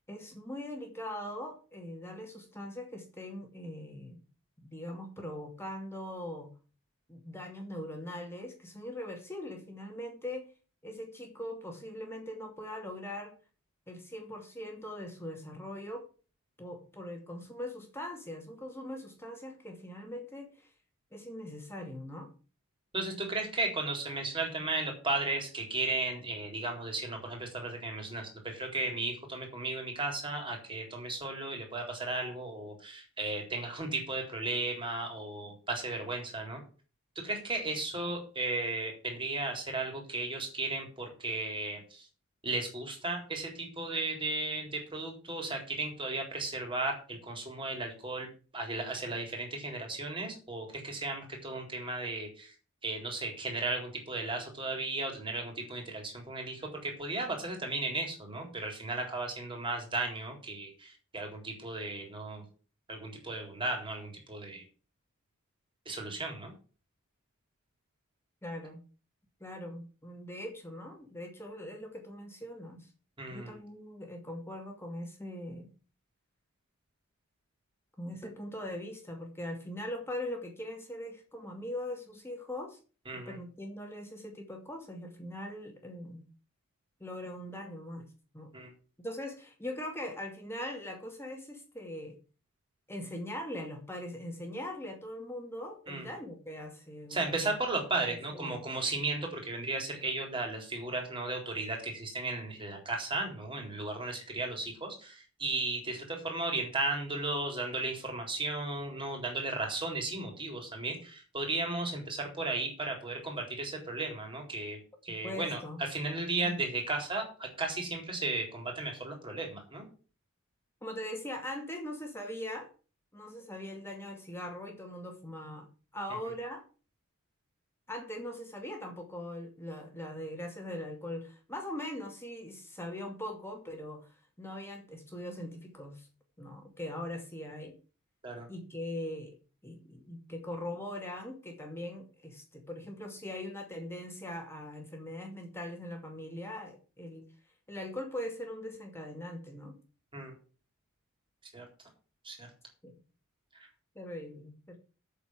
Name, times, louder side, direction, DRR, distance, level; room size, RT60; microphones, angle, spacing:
voice 1, 0.1-4.2 4.6-6.5 7.1-10.5 10.8-13.4 13.9-16.1 16.6-20.7 21.1-22.3 68.4-68.8 69.4-72.9 73.3-75.7 78.0-82.8 83.3-86.2 87.0-88.0 88.3-88.5 89.0-92.2 92.9-97.6 98.1-98.6 115.2-115.8 116.4-116.6 120.8-122.7 123.1-126.6 127.9-136.1 136.4-137.7 138.5-139.4 139.6-147.3 147.7-149.7 152.8-152.9 154.0-154.8, left 1 dB, 10° left, 2 dB, 2.3 m, -41 dB
voice 2, 22.9-36.6 37.2-42.1 42.4-48.3 48.5-52.5 52.8-62.4 62.9-64.7 65.9-66.5 73.2-73.6 83.1-83.4 88.5-88.7 95.9-96.1 97.1-119.8 138.2-138.5 150.1-150.3 151.5-151.7 152.2-152.5 153.6-153.7, right 2 dB, 25° right, 2 dB, 3.8 m, -35 dB
8.2 x 7.1 x 8.0 m, 0.37 s
head